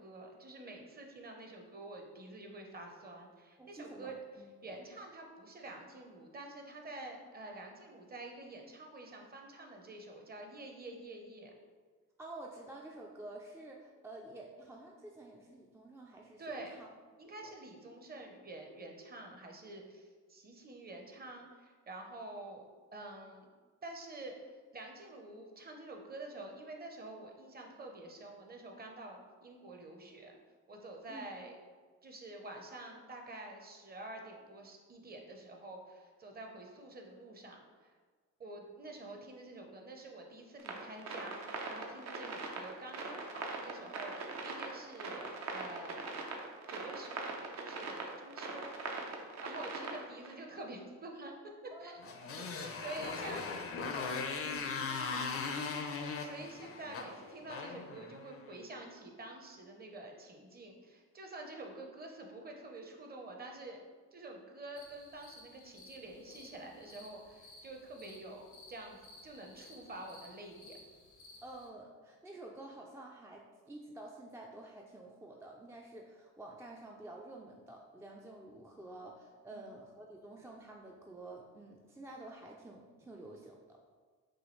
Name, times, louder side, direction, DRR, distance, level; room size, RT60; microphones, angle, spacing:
voice 1, 0.0-4.2 4.6-11.5 16.4-16.7 17.2-23.5 23.8-24.3 24.7-30.4 30.7-31.6 32.0-37.9 38.4-46.2 46.7-48.7 49.4-51.3 51.6-52.0 52.3-53.4 54.8-55.3 56.2-63.8 64.1-70.8 79.5-79.7, right 2 dB, 30° right, 2 dB, 0.8 m, -48 dB
voice 2, 3.6-4.8 12.2-16.9 17.4-17.5 31.1-31.3 49.8-49.9 51.7-52.0 52.9-53.5 53.9-54.8 71.4-83.8, right 2 dB, 10° right, -1 dB, 0.4 m, -50 dB
sound 1, 40.6-50.3, right 3 dB, 65° right, 0.8 m, -41 dB
Motorcycle, 52.0-58.5, left 5 dB, 50° left, 0.6 m, -39 dB
sound 2, 64.8-71.7, left 2 dB, 80° left, 0.9 m, -57 dB
6.2 x 2.3 x 3.1 m, 1.5 s
cardioid pair, 90°, 30 cm